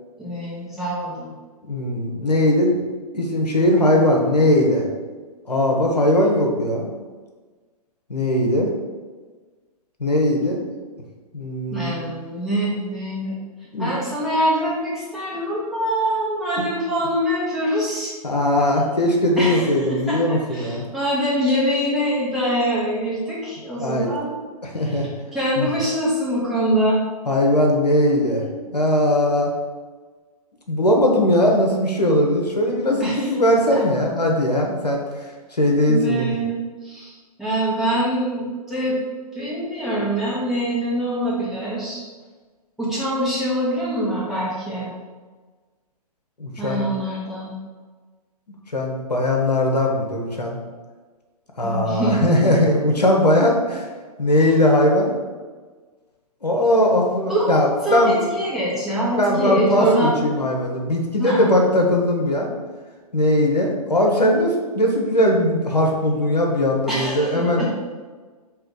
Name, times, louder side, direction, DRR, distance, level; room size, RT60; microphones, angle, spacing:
voice 1, 0.2-1.3 11.7-13.4 13.8-18.1 19.4-24.4 24.8-25.0 25.3-27.0 33.0-33.3 33.7-33.8 35.9-37.1 37.4-39.0 39.3-42.0 42.8-44.9 46.6-47.6 51.6-52.2 57.3-57.5 57.8-60.2 61.2-61.6 66.9-67.8, right 1 dB, ahead, -9 dB, 1.3 m, -24 dB
voice 2, 1.7-2.8 3.1-4.8 5.5-6.9 8.1-8.7 10.0-10.6 11.3-12.0 13.7-13.9 16.6-16.7 18.2-20.8 23.8-24.1 24.6-25.1 25.6-25.7 27.3-29.5 30.7-35.0 35.5-36.4 46.4-46.9 48.7-50.6 51.6-53.8 54.2-55.1 56.4-58.1 59.2-62.5 63.1-67.6, left 1 dB, 90° left, 0 dB, 0.9 m, -19 dB
4.5 x 2.9 x 3.8 m, 1.4 s
figure-of-eight pair, 120°, 20 cm